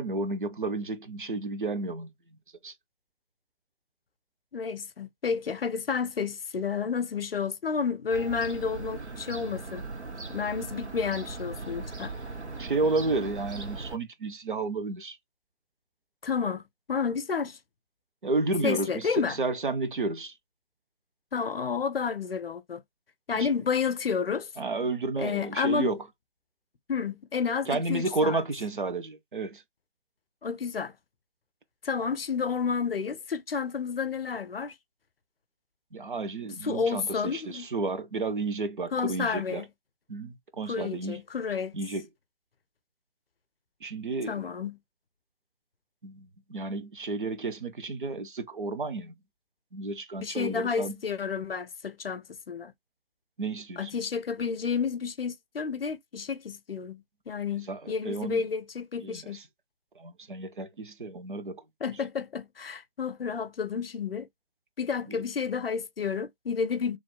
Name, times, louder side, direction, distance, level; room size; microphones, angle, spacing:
voice 1, 0.0-2.1 2.6-2.7 12.6-15.2 18.2-20.3 23.3-23.5 24.6-26.0 27.7-29.6 35.9-39.6 40.1-41.2 41.7-42.1 43.8-44.4 46.0-49.1 49.7-51.0 53.4-53.9 57.7-58.4 59.0-59.4 60.0-61.6 65.1-65.2, right 3 dB, 50° right, 0.6 m, -31 dB
voice 2, 4.5-9.9 10.3-12.1 16.2-17.6 18.6-19.4 21.3-22.8 23.3-24.5 25.2-26.0 26.9-28.4 30.4-31.0 31.8-34.7 36.6-37.7 38.9-39.7 40.7-41.7 44.3-44.8 50.2-52.7 53.8-59.4 61.8-64.3 64.8-67.0, left 6 dB, 60° left, 0.5 m, -31 dB
Fowl / Gull seagull, 8.1-14.0, right 3 dB, 85° right, 1.0 m, -39 dB
3.1 x 2.0 x 3.6 m
figure-of-eight pair, 150°, 33 cm